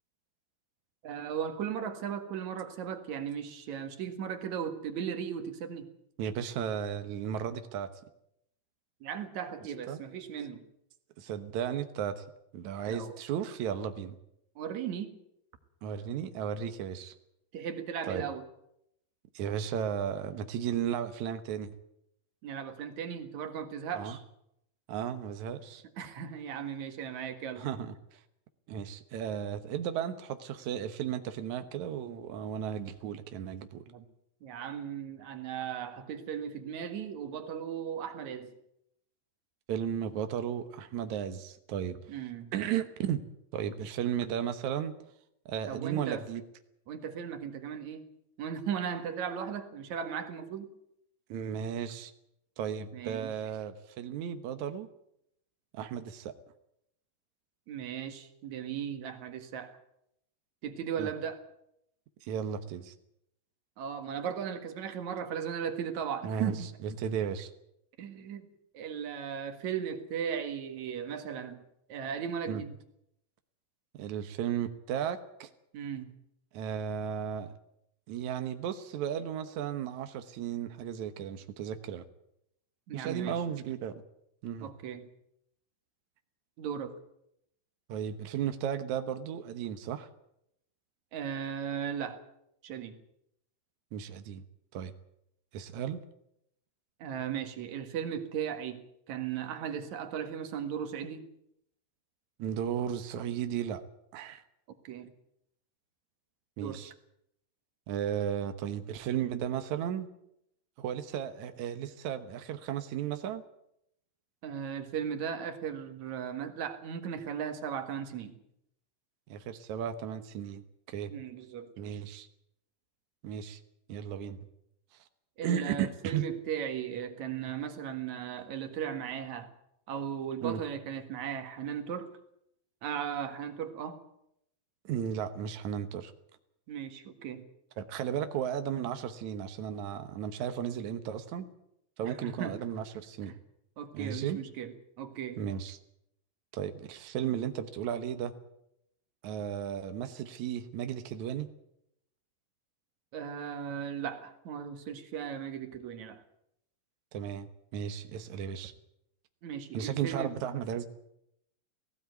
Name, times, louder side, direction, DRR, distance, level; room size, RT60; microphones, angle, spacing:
voice 1, 1.0-5.9 9.0-10.6 12.9-13.2 14.6-15.1 17.5-18.5 22.4-24.2 26.0-27.7 33.9-34.0 34.4-38.5 42.1-42.5 45.7-46.3 46.9-48.1 48.4-50.7 52.9-53.3 57.7-59.7 60.6-61.4 63.8-66.7 68.0-68.5 68.7-71.6 71.9-72.7 75.7-76.1 82.9-83.4 84.6-85.1 86.6-87.0 91.1-92.2 92.6-93.0 97.0-98.8 99.1-101.2 104.8-105.1 106.6-106.8 114.4-118.3 121.1-121.7 125.4-129.5 129.9-132.1 132.8-134.0 136.7-137.4 142.0-142.5 143.3-143.4 143.8-144.7 145.0-145.4 153.1-156.2 159.4-160.3, right 8 dB, 55° right, 7 dB, 2.4 m, -37 dB
voice 2, 6.2-7.9 9.9-10.0 11.2-12.2 12.5-14.2 15.8-17.1 18.1-18.3 19.3-21.7 23.9-24.2 24.9-25.8 27.6-28.2 28.7-33.8 39.7-42.0 42.5-43.2 43.5-44.9 45.4-46.4 51.3-52.1 52.6-54.9 55.7-56.3 61.0-61.1 62.2-62.9 66.2-66.6 66.8-67.5 72.5-72.6 74.0-75.5 76.5-77.5 78.1-82.0 82.9-83.9 84.4-84.7 87.9-90.1 93.9-94.4 94.7-94.9 95.5-96.0 102.4-103.8 104.1-104.4 106.6-106.9 107.9-110.1 110.8-113.4 119.3-120.6 120.9-121.1 121.8-122.3 123.2-123.6 123.9-124.4 125.4-126.3 130.4-130.6 134.8-136.1 137.8-141.5 142.0-143.3 143.9-144.4 145.4-145.8 146.5-148.3 149.2-151.5 157.1-158.7 159.7-160.8, right 9 dB, 85° right, 8 dB, 1.6 m, -34 dB
18.0 x 16.0 x 9.3 m, 0.77 s
omnidirectional pair, 5.1 m